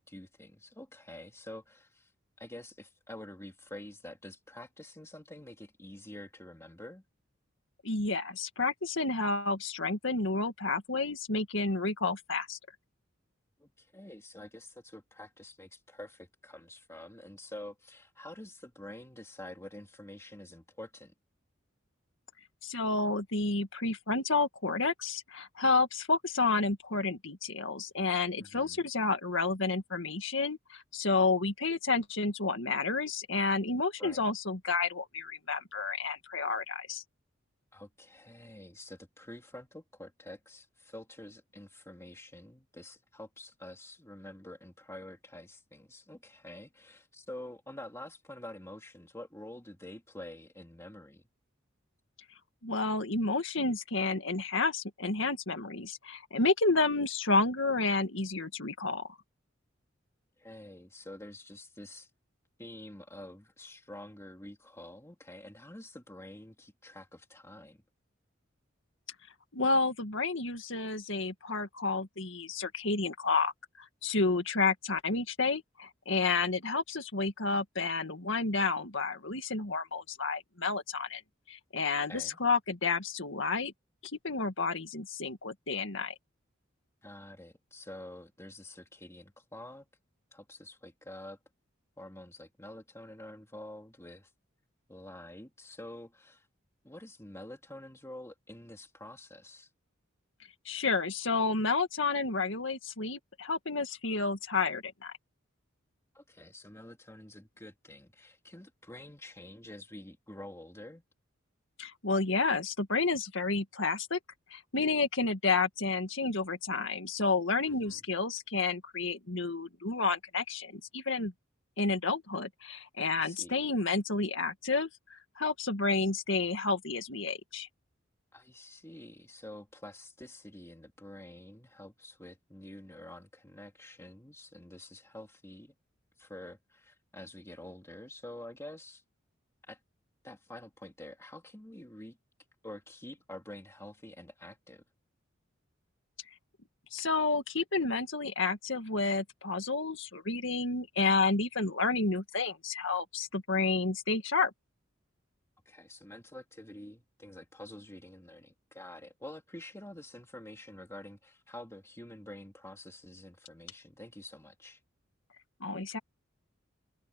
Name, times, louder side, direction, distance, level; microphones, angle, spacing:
voice 1, 0.0-2.1 2.4-7.0 13.6-21.1 28.4-28.9 34.0-34.2 37.7-51.2 60.4-62.1 62.6-67.8 76.2-76.5 82.0-82.4 87.0-89.9 90.3-91.4 92.0-94.3 94.9-96.5 96.8-99.7 106.1-111.0 117.7-118.0 123.1-123.5 128.3-135.8 136.2-139.0 139.7-139.8 140.2-142.2 142.6-144.8 155.6-164.8, left 1 dB, 15° left, 2.6 m, -48 dB
voice 2, 7.8-12.6 22.6-37.0 52.6-59.1 69.5-73.5 73.8-81.2 81.5-83.7 84.0-86.1 100.7-105.1 111.8-114.2 114.5-121.3 121.8-127.7 146.9-154.5 165.6-166.0, left 3 dB, 70° left, 2.1 m, -30 dB
head